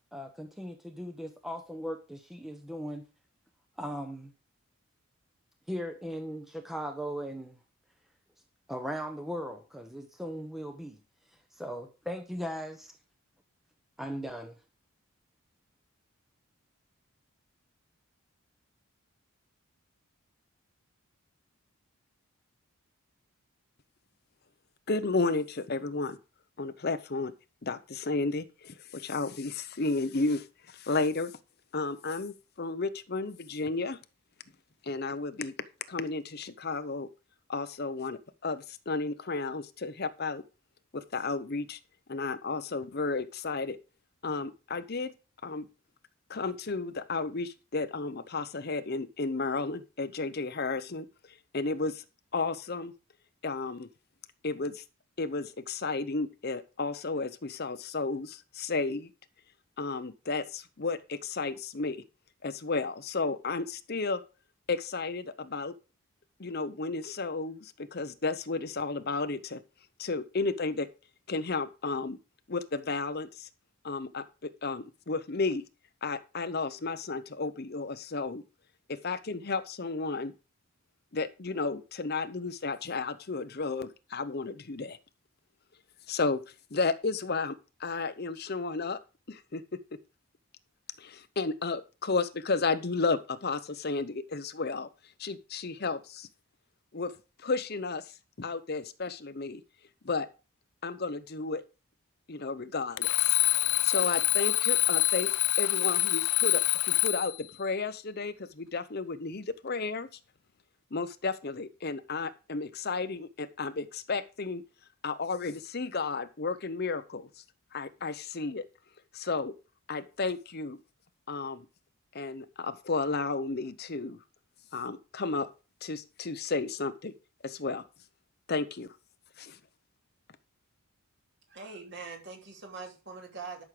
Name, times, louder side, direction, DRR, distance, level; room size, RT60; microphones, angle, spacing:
voice 1, 0.1-3.1 3.8-4.3 5.7-7.6 8.7-11.0 11.5-12.9 14.0-14.6, equal, ahead, 5 dB, 0.9 m, -38 dB
voice 2, 24.9-26.2 26.6-27.3 27.6-31.3 31.7-34.0 34.8-35.5 35.9-37.1 37.5-40.4 40.9-41.8 42.1-43.8 44.2-45.1 45.4-45.7 46.3-51.1 51.5-52.0 52.3-52.9 53.4-53.9 54.4-54.8 55.2-59.1 59.8-62.0 62.4-64.2 64.7-65.7 66.4-69.6 70.0-70.9 71.3-72.2 72.5-73.5 73.8-75.6 76.0-78.4 78.9-80.3 81.1-85.0 86.1-86.4 86.7-89.0 89.3-89.8 91.0-94.9 95.2-96.3 96.9-97.1 97.4-98.1 98.4-99.6 100.0-100.3 100.8-101.6 102.3-103.4 103.8-105.3 105.6-110.1 110.9-114.6 115.0-117.4 117.7-118.6 119.1-119.5 119.9-120.8 121.3-121.7 122.1-124.2 124.7-125.5 125.8-127.1 127.4-127.8 128.5-129.0 129.4-129.6, left 3 dB, 45° left, 12 dB, 0.7 m, -33 dB
Alarm, 103.0-107.4, left 19 dB, 85° left, 0.4 m, -26 dB
voice 3, 131.5-133.6, right 4 dB, 50° right, 2 dB, 3.0 m, -43 dB
12.0 x 6.4 x 4.9 m, 0.31 s
head